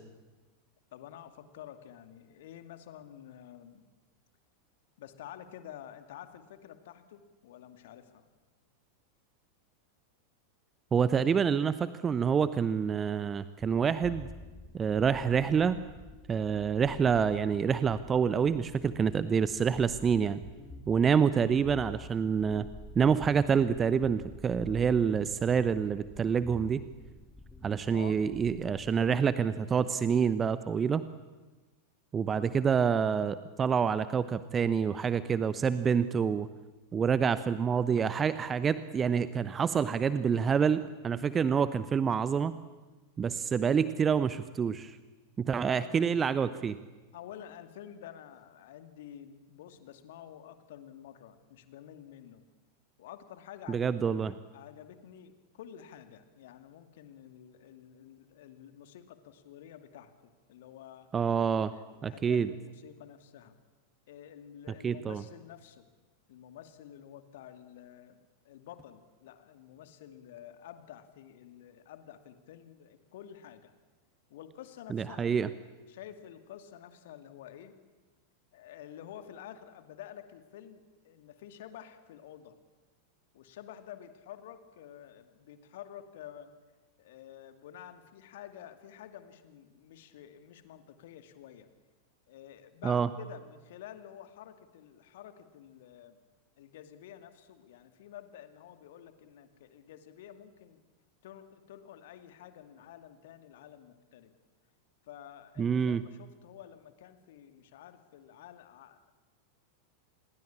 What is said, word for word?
طب انا افكرك يعني ايه مثلا، بس تعالى كده، انت عارف الفكره بتاعته ولا مش عارفها؟ هو تقريبا اللي انا فاكره ان هو كان كان واحد آه، رايح رحله آه، رحله يعني رحله هتطول قوي، مش فاكر كانت قد ايه، بس رحله سنين يعني. وناموا تقريبا علشان آه، ناموا في حاجه تلج تقريبا، ك- اللي هي السراير اللي بتتلجهم دي، علشان ي... اه ي- عشان الرحله كانت هتقعد سنين بقى طويله. وبعد كده طلعوا على كوكب تاني وحاجة كده، وساب بنته و... ورجع في الماضي، ح- حاجات يعني، كان حصل حاجات بالهبل. انا فاكر ان هو كان فيلم عظمة، بس بقالي كتير اوي ما شفتوش. انت احكي لي ايه اللي عجبك فيه. اولا الفيلم ده انا عندي، بص بسمعه اكتر من مره، مش بمل منه. واكتر حاجه بجد عجبتني والله. عجبتني كل حاجه، يعني ممكن ال- ال- ال- الموسيقى التصويرية بتاعته، اللي هو اه اداء اكيد. الموسيقى نفسها، ال- اكيد طبعا. الممثل نفسه، الممثل اللي هو بتاع ال- البطل، لا الممثل ابدع في ال- ابدع في الفيلم كل حاجه. والقصه دي نفسها، حقيقة. شايف القصه نفسها اللي هو ايه، اللي هو في الاخر بدأ لك الفيلم ان في شبح في الاوضه، والشبح ده بيتحرك آه، بيتحرك آه، آه، بناء في حاجه في حاجه مش مش مش منطقيه شويه. آه، بعد كده اه. من خلال اللي هو حركه ال- حركه ال- الجاذبيه نفسه، يعني في مبدأ ان هو بيقول لك انك الجاذبيه ممكن تن- تنقل اي حاجه من عالم تاني لعالم مختلف. فانت زي ما امم. شفت، هو لما كان في مش عارف العالم،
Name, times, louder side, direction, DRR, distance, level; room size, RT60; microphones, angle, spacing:
voice 1, 0.9-3.9 5.0-8.3 27.9-28.2 32.3-32.7 45.7-46.0 47.1-52.5 53.0-61.1 61.7-63.5 64.1-65.9 66.3-73.7 74.3-75.6 75.9-77.8 78.5-82.6 83.3-86.5 87.0-91.7 92.3-96.2 96.6-100.8 101.2-104.3 105.0-109.1, left 10 dB, 55° left, 9 dB, 2.3 m, -50 dB
voice 2, 10.9-14.3 14.7-15.8 16.3-20.4 20.9-22.7 22.9-26.8 27.6-31.0 32.1-36.5 36.9-42.5 43.2-45.0 45.4-46.8 53.7-54.3 61.1-61.7 62.0-62.5 64.8-65.2 74.9-75.5 92.8-93.1 105.6-106.0, right 6 dB, 20° right, 15 dB, 0.8 m, -27 dB
sound 1, 13.6-29.1, left 2 dB, 5° left, 2.7 m, -49 dB
27.5 x 21.5 x 8.7 m, 1.2 s
figure-of-eight pair, 90°, 0 cm